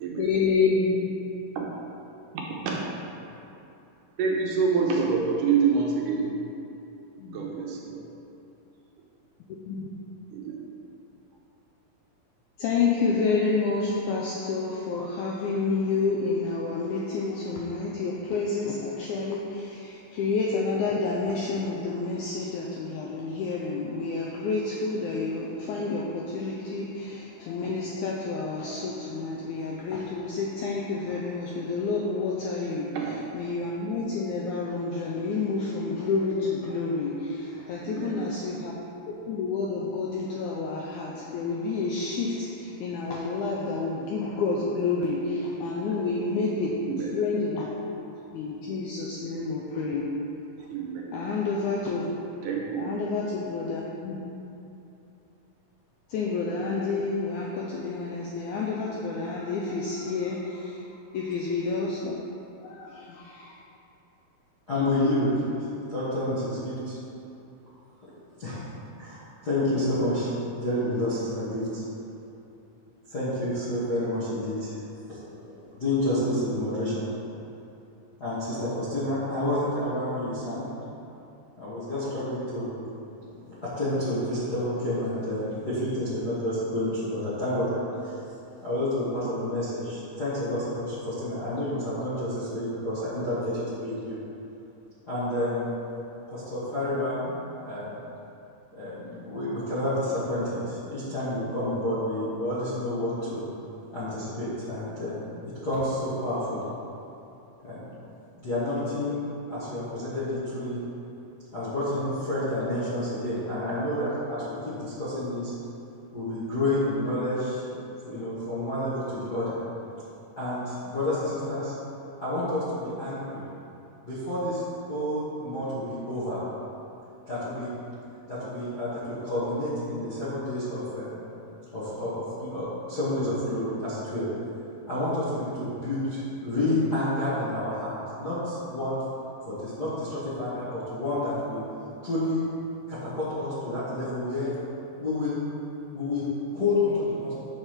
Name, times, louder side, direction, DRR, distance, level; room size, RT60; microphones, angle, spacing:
voice 1, 0.2-1.1 4.5-5.0 7.2-7.5 9.7-9.8 12.6-38.7 39.3-47.7 48.3-50.1 51.1-52.1 52.7-54.2 56.1-60.8 61.1-62.2 62.6-63.5, left 4 dB, 80° left, -3 dB, 1.7 m, -29 dB
voice 2, 4.2-6.3 7.3-8.0 10.4-10.6 33.0-33.1 37.8-38.2 46.9-47.1 50.7-51.2 52.4-52.9, right 5 dB, 80° right, -2 dB, 2.1 m, -26 dB
voice 3, 64.7-65.3 65.9-66.9 68.0-68.1 68.4-68.7 69.0-71.8 73.1-74.7 75.1-75.5 75.8-77.0 78.2-80.6 81.6-82.8 83.4-88.1 88.6-94.2 95.1-95.7 96.3-98.0 98.7-103.5 103.9-105.3 105.6-106.7 107.6-107.9 108.4-110.8 111.5-115.5 116.1-117.6 118.0-119.6 120.4-121.7 122.2-123.4 124.0-124.6 124.9-126.5 127.3-127.7 128.3-131.2 131.7-134.3 134.9-139.0 139.4-141.6 142.0-142.4 142.9-144.6 145.0-145.4 145.9-147.4, left 1 dB, 60° left, -13 dB, 1.0 m, -29 dB
7.1 x 3.3 x 5.8 m, 2.8 s
omnidirectional pair, 4.0 m